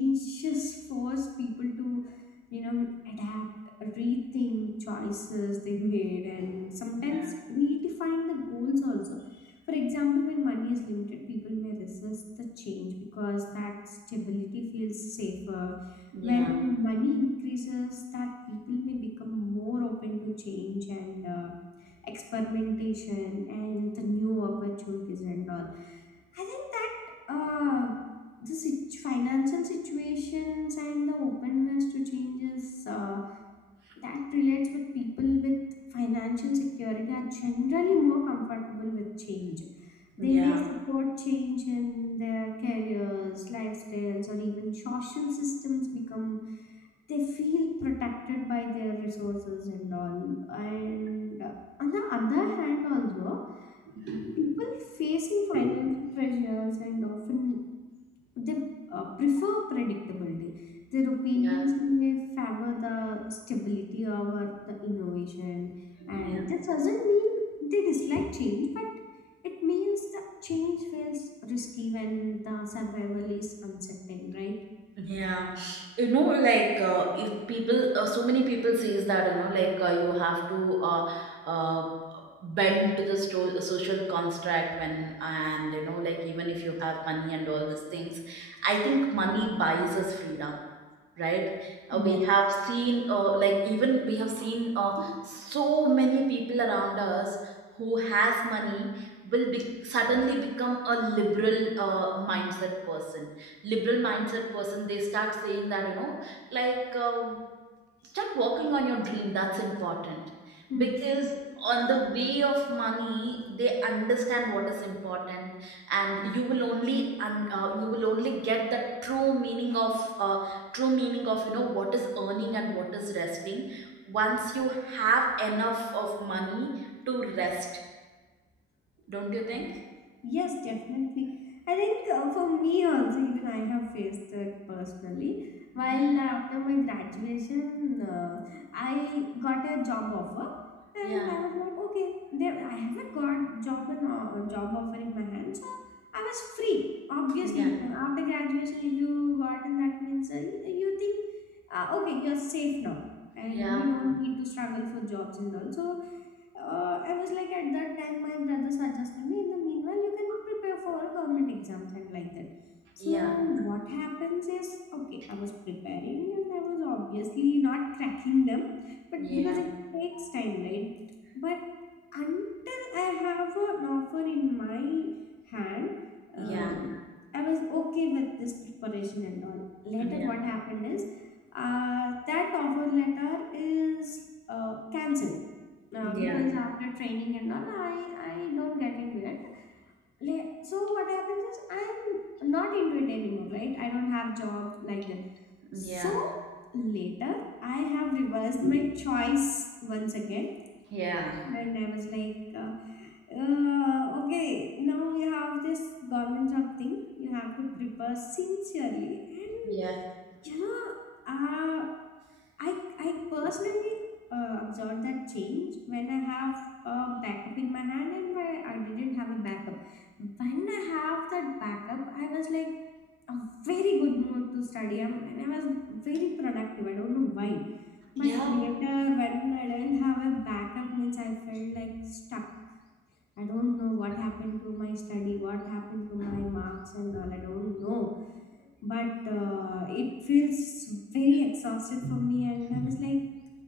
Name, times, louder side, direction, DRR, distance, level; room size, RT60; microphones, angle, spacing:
voice 1, 0.0-2.2 2.5-3.5 3.8-9.2 9.7-13.7 14.1-15.8 16.2-21.5 22.0-26.0 26.3-26.9 27.3-28.0 28.4-33.2 34.0-35.6 35.9-39.6 40.2-46.4 47.1-51.5 51.8-53.8 54.4-57.6 58.4-58.6 58.9-60.5 60.9-65.7 66.1-68.9 69.4-74.6 91.9-92.2 110.7-110.9 111.9-112.0 129.5-129.6 130.2-131.3 131.7-140.5 140.9-145.8 146.1-151.2 151.7-153.0 153.4-156.0 156.5-162.4 163.1-170.9 171.3-171.6 172.1-175.1 175.5-175.9 176.3-177.0 177.3-181.0 181.5-184.2 184.5-185.4 185.9-189.6 190.2-195.2 195.8-196.3 196.7-200.5 201.4-209.8 210.4-210.9 211.3-211.9 212.6-214.0 214.3-216.6 216.8-222.7 223.3-227.6 228.2-232.4 233.4-238.1 238.8-243.2, left 4 dB, 60° left, 3 dB, 0.8 m, -31 dB
voice 2, 7.0-7.3 16.1-16.6 40.2-40.6 54.0-54.4 55.6-55.7 61.4-61.6 66.0-66.5 75.0-90.6 91.2-107.4 108.1-110.2 110.5-111.3 111.6-127.8 129.1-129.7 135.8-136.1 141.0-141.3 147.4-147.7 153.4-153.8 160.3-160.4 163.0-163.3 169.2-169.6 176.3-176.8 180.0-180.3 186.0-186.4 195.7-196.1 198.6-198.8 200.9-201.4 209.6-210.0 228.2-228.6 242.0-242.2 242.7-242.8, right 3 dB, 70° right, 2 dB, 0.9 m, -29 dB
7.9 x 3.4 x 3.6 m, 1.3 s
cardioid pair, 160°, 19 cm